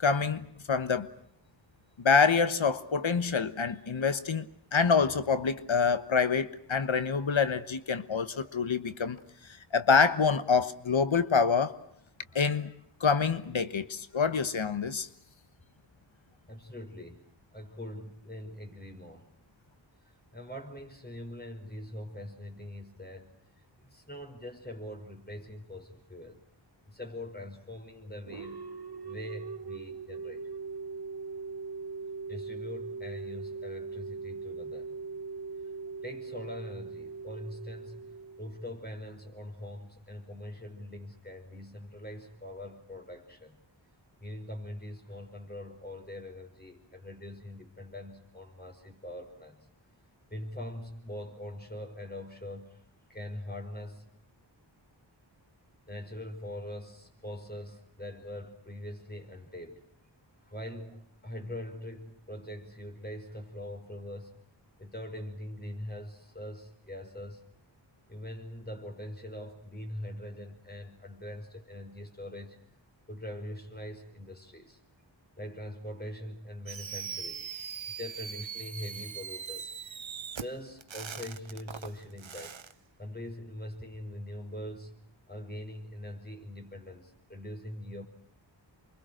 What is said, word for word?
coming from the barriers of potential and investing and also public uh, private and renewable energy can also truly become a backbone of global power in coming decades. What do you say on this? Absolutely, I couldn't agree more. And what makes renewable energy so fascinating is that it's not just about replacing fossil fuel, it's about transforming the way, way we generate, distribute, and use electricity together. Take solar energy. For instance, rooftop panels on homes and commercial buildings can decentralize power production, giving communities more control over their energy and reducing dependence on massive power plants. Wind farms, both onshore and offshore, can harness natural forests, forces that were previously untapped. While hydroelectric projects utilize the flow of rivers without emitting greenhouse gases, even the potential of green hydrogen and advanced energy storage could revolutionize industries like transportation and manufacturing, which are traditionally heavy polluters. There's also a huge social impact. Countries investing in renewables are gaining energy independence, reducing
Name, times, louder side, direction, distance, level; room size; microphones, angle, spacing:
voice 1, 0.0-1.1 2.0-9.2 9.7-11.8 12.3-12.7 13.0-15.1, left 5 dB, 85° left, 1.4 m, -26 dB
voice 2, 16.5-17.2 17.5-19.3 20.3-23.3 23.8-26.4 26.9-28.6 29.0-30.4 32.3-35.0 36.0-38.0 38.4-43.6 44.2-49.7 50.3-52.8 53.1-54.1 55.9-59.8 60.5-64.3 64.8-67.4 68.1-72.6 73.1-74.8 75.4-77.4 77.9-79.7 80.4-82.6 83.0-85.0 85.3-88.0, left 1 dB, 20° left, 5.6 m, -42 dB
sound 1, 28.3-39.0, right 4 dB, 55° right, 1.4 m, -40 dB
Fireworks, 76.7-82.7, right 7 dB, 85° right, 1.0 m, -41 dB
28.5 x 24.0 x 6.4 m
wide cardioid pair, 60°, 45 cm